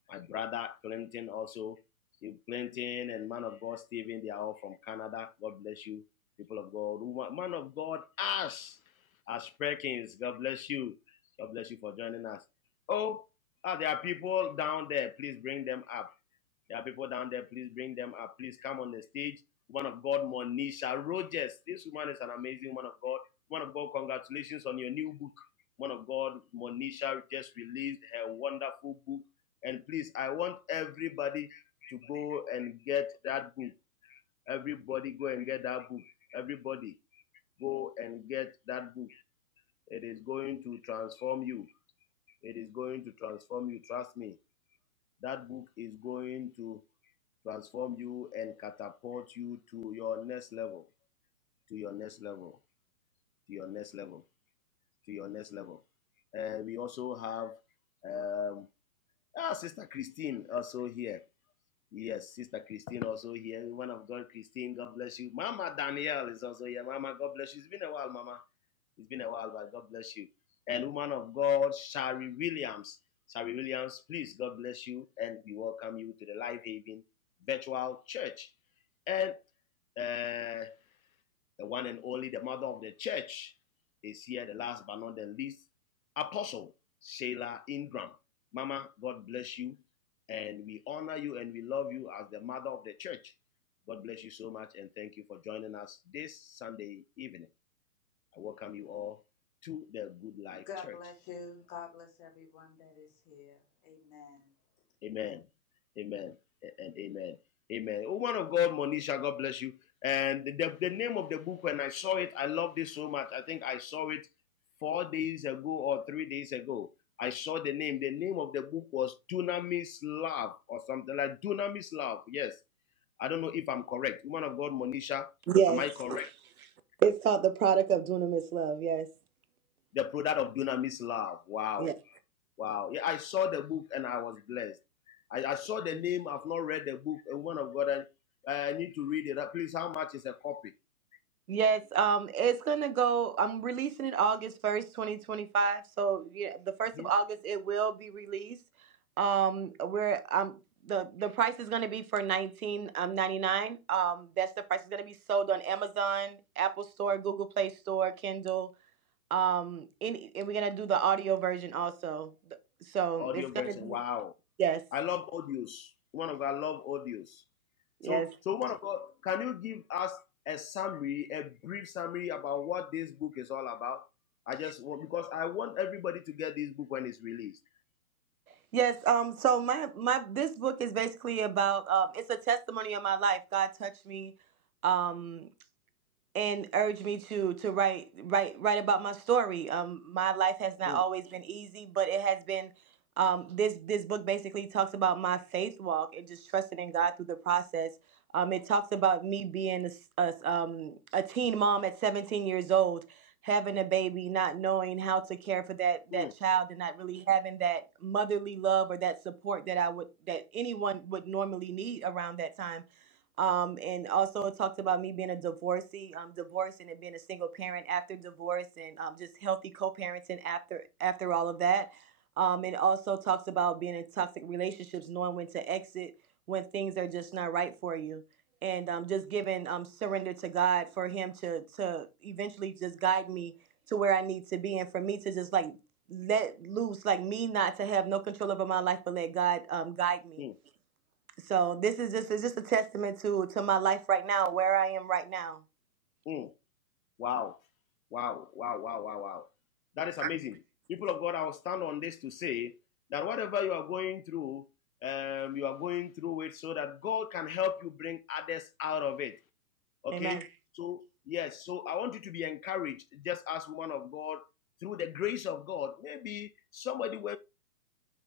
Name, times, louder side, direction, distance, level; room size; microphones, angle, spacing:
voice 1, 0.1-1.8 2.2-6.0 6.5-8.8 9.3-12.4 12.9-13.2 13.6-16.1 16.7-19.4 19.7-25.5 25.8-29.2 29.6-33.7 34.0-34.2 34.5-37.2 37.6-39.2 39.9-41.7 42.4-44.4 45.2-46.8 47.4-50.9 51.7-52.6 53.5-54.2 55.1-55.8 56.3-57.6 58.0-58.7 59.3-61.2 61.9-68.4 69.0-70.3 70.7-73.0 73.3-77.0 77.5-78.5 79.1-79.4 80.0-80.8 81.6-83.5 84.0-85.6 86.2-86.7 87.0-88.2 88.5-89.8 90.3-93.3 93.9-97.5 98.3-99.2 99.6-100.7 105.0-105.5 106.0-106.4 106.6-107.4 107.7-114.3 114.8-116.9 117.2-122.6 123.2-125.3 125.7-126.3 129.9-131.9 132.6-134.8 135.1-138.1 138.4-140.7 147.0-147.1 163.2-164.3 164.9-167.4 168.0-174.1 174.5-177.6 190.9-191.0 206.1-206.3 240.4-240.5 246.3-246.5 247.2-247.6 248.1-249.5 250.0-250.6 250.9-252.8 253.1-254.7 255.0-259.4 260.0-260.5 260.7-264.5 264.8-267.4, left 10 dB, 60° left, 0.6 m, -36 dB
voice 2, 100.5-104.5, left 6 dB, 25° left, 2.9 m, -47 dB
voice 3, 125.5-125.8 127.0-129.1 131.8-131.9 141.5-148.6 149.2-158.7 159.3-162.3 162.9-163.9 164.6-164.8 168.0-168.3 178.7-184.3 184.8-185.5 186.3-192.7 193.2-197.9 198.3-203.0 203.4-212.8 213.4-221.9 222.4-226.1 226.5-228.2 228.6-233.5 233.9-235.8 236.1-240.4 241.5-245.6 250.2-250.3 260.1-260.5, right 7 dB, 65° right, 1.2 m, -30 dB
6.5 x 6.3 x 3.6 m
hypercardioid pair, 155°, 46 cm